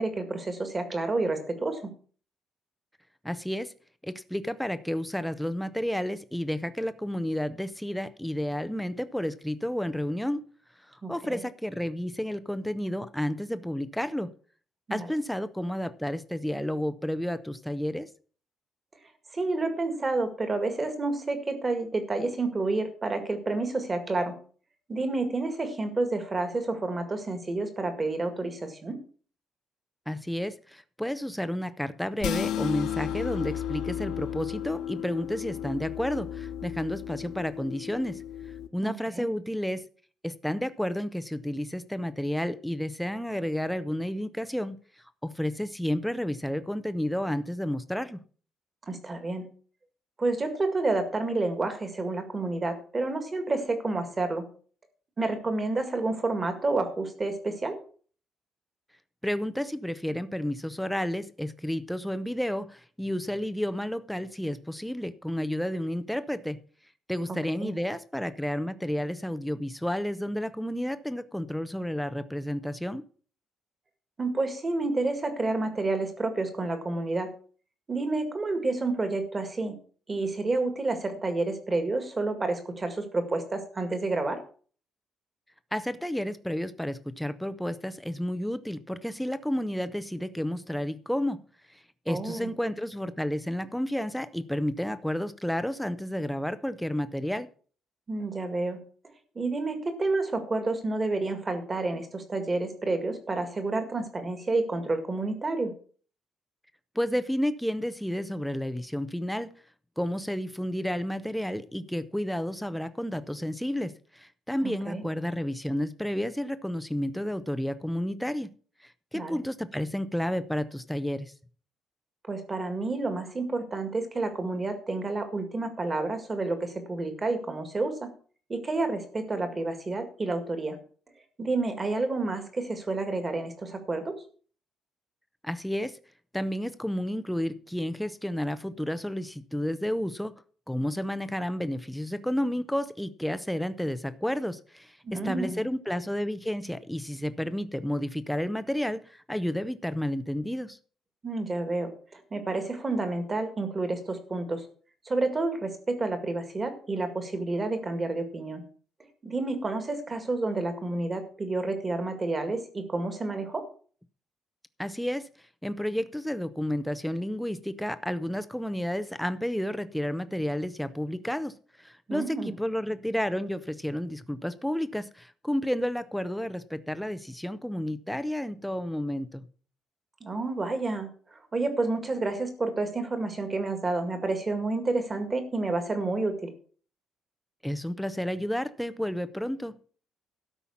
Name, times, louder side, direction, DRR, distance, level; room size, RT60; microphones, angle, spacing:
voice 1, 0.0-1.9 11.0-11.4 14.9-15.1 19.3-24.3 24.9-29.0 38.8-39.3 48.9-49.5 50.2-54.5 55.2-57.8 67.6-67.7 74.2-77.3 77.9-79.8 80.1-84.4 92.1-92.5 98.1-98.8 99.4-105.7 114.6-115.0 119.1-119.4 122.3-128.1 128.5-130.8 131.4-134.1 145.0-145.6 151.2-154.6 155.1-158.6 159.2-163.6 172.1-172.5 180.2-181.1 181.5-186.5, right 3 dB, 20° right, 7 dB, 1.9 m, -29 dB
voice 2, 3.2-3.7 4.0-10.4 10.9-14.3 14.9-18.1 30.1-38.2 38.7-39.8 40.2-44.8 45.2-48.2 59.2-66.6 67.1-73.0 85.7-91.4 91.7-97.5 107.0-109.5 110.0-118.5 118.8-121.3 135.4-136.0 136.3-140.3 140.7-150.8 164.8-165.3 165.6-171.5 171.8-179.4 187.6-189.7, equal, ahead, 13 dB, 0.6 m, -31 dB
sound 1, 32.2-38.7, left 10 dB, 85° left, 1.2 m, -34 dB
12.5 x 5.6 x 7.1 m, 0.42 s
cardioid pair, 180°, 0 cm